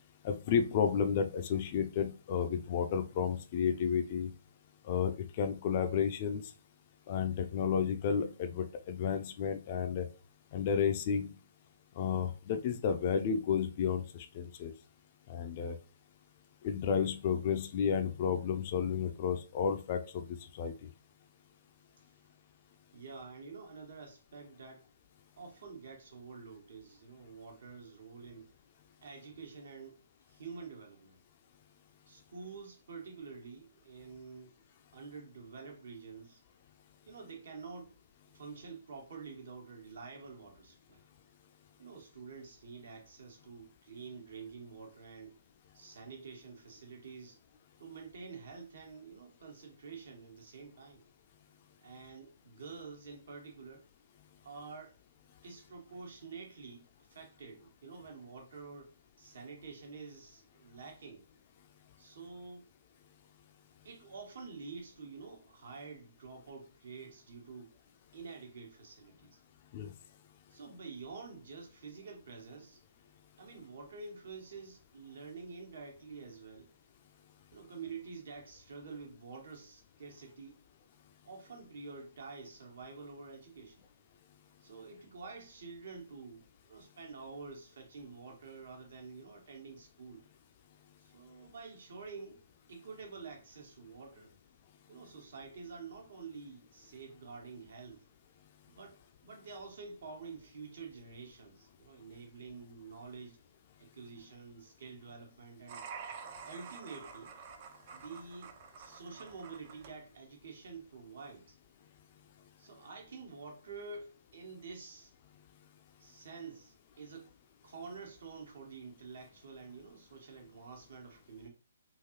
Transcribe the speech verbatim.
Every problem that associated uh, with water prompts creativity. Uh, it can collaborations and technological advert- advancement and underracing. Uh, that is the value goes beyond substances, and uh, it drives progressively and problem solving across all facts of the society. Yeah, and you know, another aspect that often gets overlooked is, you know, water's role in education and human development. Schools, particularly in underdeveloped regions, you know, they cannot function properly without a reliable water supply. You know, students need access to clean drinking water and sanitation facilities to maintain health and, you know, concentration at the same time. And girls in particular are disproportionately affected, you know, when water or sanitation is lacking. So it often leads to, you know, high dropout rates due to inadequate facilities. Yes. So beyond just physical presence, I mean, water influences learning indirectly as well. You know, communities that struggle with water scarcity often prioritize survival over education. So it requires children to, you know, spend hours fetching water rather than, you know, attending school. So by ensuring equitable access to water, you know, societies are not only safeguarding health, but but they're also empowering future generations, you know, enabling knowledge acquisition, skill development, and ultimately the social mobility that education provides. So I think water in this sense is a cornerstone for the intellectual and, you know, social advancement of community.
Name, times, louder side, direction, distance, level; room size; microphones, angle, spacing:
voice 1, 0.2-4.3 4.8-6.5 7.1-10.0 10.5-11.3 12.0-14.7 15.3-15.8 16.6-20.9 69.7-69.9, left 7 dB, 40° left, 0.5 m, -32 dB
voice 2, 22.9-24.8 25.4-28.5 29.0-30.0 30.3-31.2 32.1-34.5 34.9-36.4 37.1-37.9 38.3-41.0 41.8-45.4 45.7-47.4 47.8-51.0 51.8-53.8 54.4-54.9 55.4-58.9 59.2-61.2 62.0-62.7 63.8-67.7 68.1-69.4 70.5-72.8 73.4-76.7 77.5-80.6 81.2-83.8 84.6-90.2 91.0-92.4 92.7-94.4 94.9-98.0 98.7-103.4 103.8-105.9 106.5-107.3 107.9-111.6 112.6-115.1 116.0-117.3 117.6-121.5, right 4 dB, 60° right, 1.2 m, -48 dB
sound 1, 105.7-109.9, right 6 dB, 40° right, 0.5 m, -48 dB
3.8 x 2.6 x 2.9 m
figure-of-eight pair, 130°, 0 cm